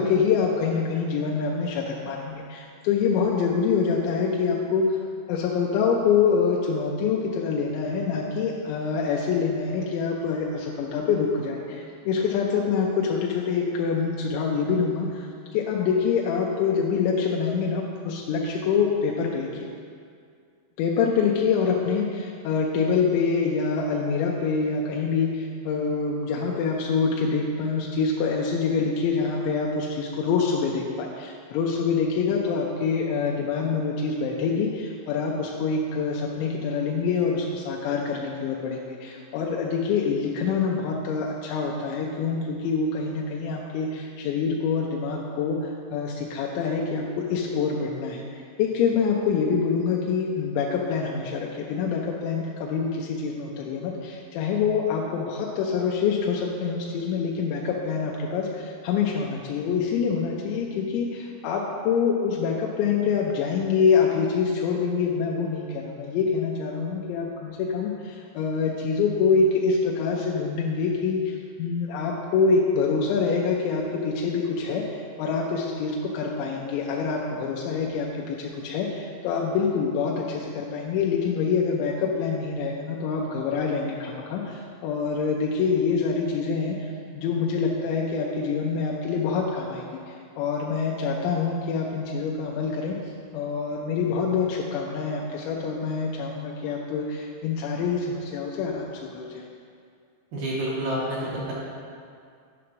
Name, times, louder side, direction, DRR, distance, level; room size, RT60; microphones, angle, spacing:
voice 1, 0.0-5.0 5.3-15.3 15.5-19.7 20.8-86.9 87.1-93.0 93.3-99.5, left 5 dB, 90° left, -2 dB, 2.9 m, -26 dB
voice 2, 100.3-101.5, right 1 dB, 65° right, -7 dB, 2.4 m, -28 dB
10.0 x 6.0 x 3.1 m, 2.3 s
omnidirectional pair, 5.1 m